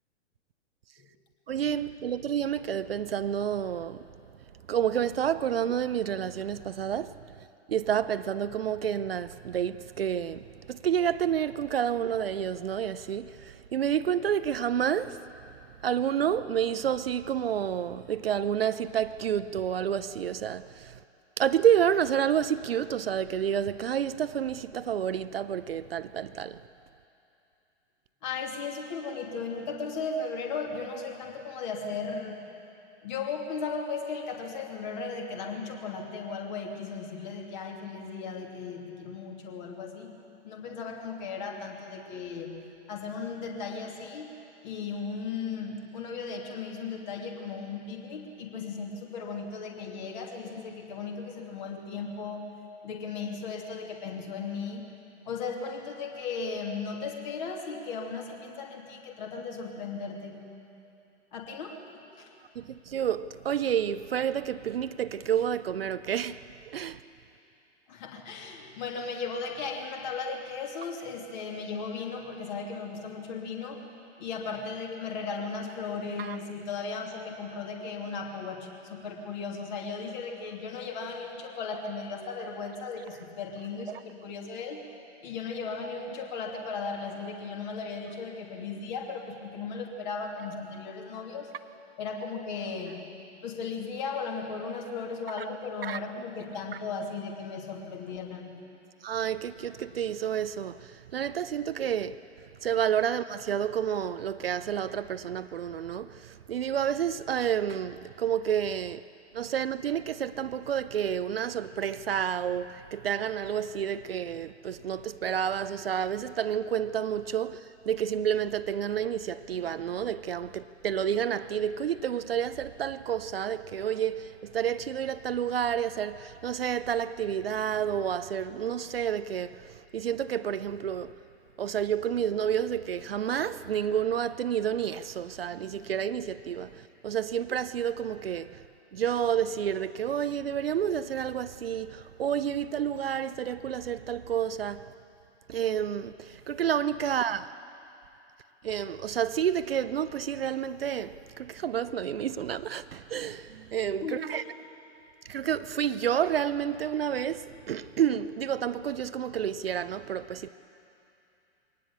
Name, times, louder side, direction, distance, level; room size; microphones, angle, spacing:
voice 1, 1.5-4.1 4.7-7.2 7.7-15.2 15.8-21.0 21.4-26.6 62.6-67.0 76.2-76.4 83.9-84.0 95.8-96.0 99.0-102.2 102.6-109.0 109.3-131.1 131.6-138.6 138.9-144.9 145.5-147.5 148.6-154.4 155.3-160.5, right 9 dB, 55° right, 0.6 m, -29 dB
voice 2, 28.2-32.4 33.0-40.1 40.4-42.6 42.9-44.4 44.6-52.4 52.8-54.8 55.3-60.4 61.3-61.8 62.2-62.3 67.9-73.9 74.2-84.9 85.2-91.5 92.0-93.0 93.4-98.6 154.0-154.5, left 4 dB, 40° left, 2.8 m, -36 dB
22.5 x 18.0 x 8.6 m
figure-of-eight pair, 110°, 35 cm